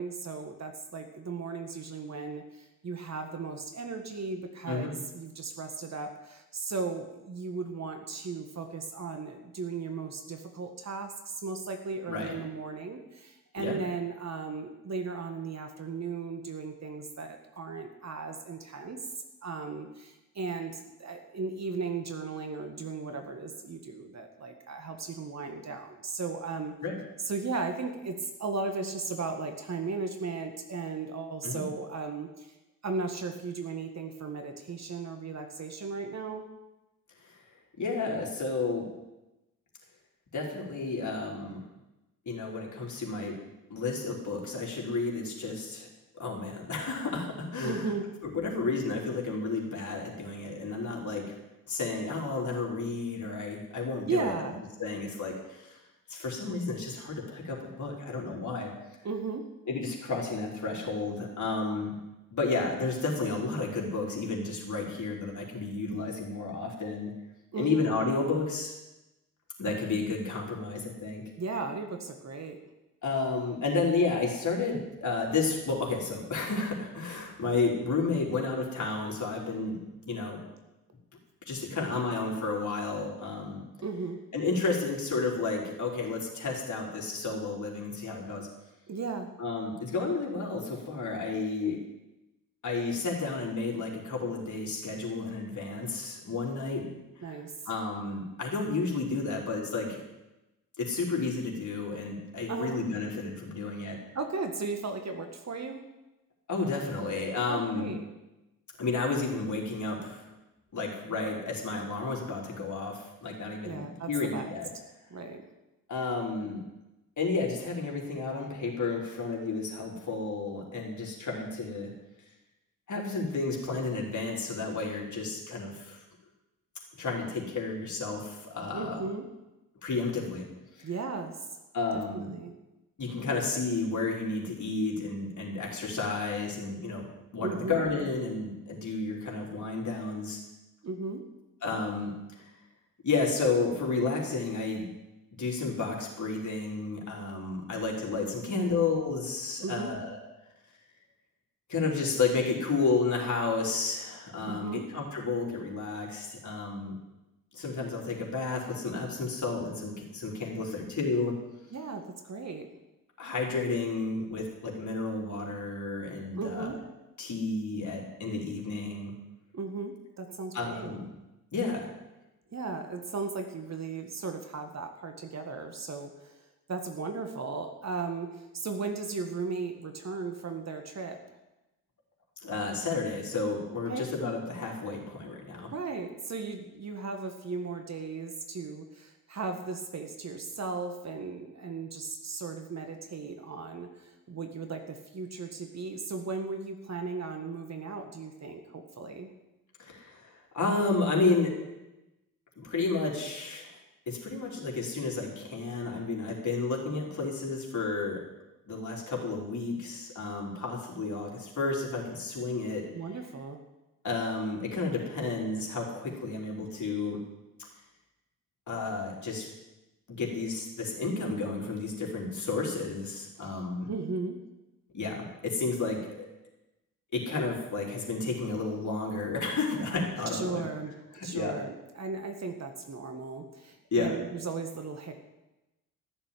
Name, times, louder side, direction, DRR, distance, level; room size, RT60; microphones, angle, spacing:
voice 1, 0.0-19.0 19.4-26.7 27.2-32.5 32.8-36.4 47.6-48.1 54.1-54.6 59.0-59.5 67.5-67.9 71.4-72.6 83.8-84.2 88.9-89.3 91.6-91.9 97.2-97.5 102.5-102.8 104.1-105.8 107.5-108.0 113.6-114.5 115.1-115.4 128.7-129.2 130.8-131.5 131.9-132.5 137.4-137.8 140.8-141.2 148.4-148.7 149.6-149.9 154.5-154.8 161.7-162.7 166.3-166.8 169.5-171.0 172.5-181.2 183.9-184.1 185.7-199.3 212.9-213.6 223.4-224.4 230.3-235.1, right 4 dB, 40° right, 6 dB, 1.8 m, -36 dB
voice 2, 37.8-38.8 40.3-41.6 42.3-43.4 43.7-45.9 46.2-47.9 48.2-51.4 51.7-54.4 54.8-55.8 56.1-58.7 59.7-62.0 62.3-67.1 67.6-68.7 69.6-71.3 73.0-80.4 81.5-83.6 84.3-88.5 89.4-91.8 92.6-96.9 97.2-97.4 97.7-100.0 100.8-104.0 106.5-107.9 108.8-110.3 110.7-114.7 115.9-116.6 117.2-121.9 122.9-126.0 127.0-129.0 129.8-130.5 130.8-130.9 131.7-132.3 133.0-140.4 141.6-142.5 143.0-144.9 145.4-150.2 151.7-157.0 157.5-161.4 163.2-166.8 167.2-169.1 170.5-171.1 171.5-171.9 182.4-185.7 199.8-201.5 202.6-203.8 204.1-208.2 208.7-212.8 214.0-217.2 218.7-219.5 220.1-223.9 224.9-226.3 227.1-230.7 231.1-231.6 233.9-234.2, left 4 dB, 40° left, -2 dB, 4.4 m, -32 dB
14.0 x 7.1 x 8.4 m, 0.99 s
hypercardioid pair, 45°, 43 cm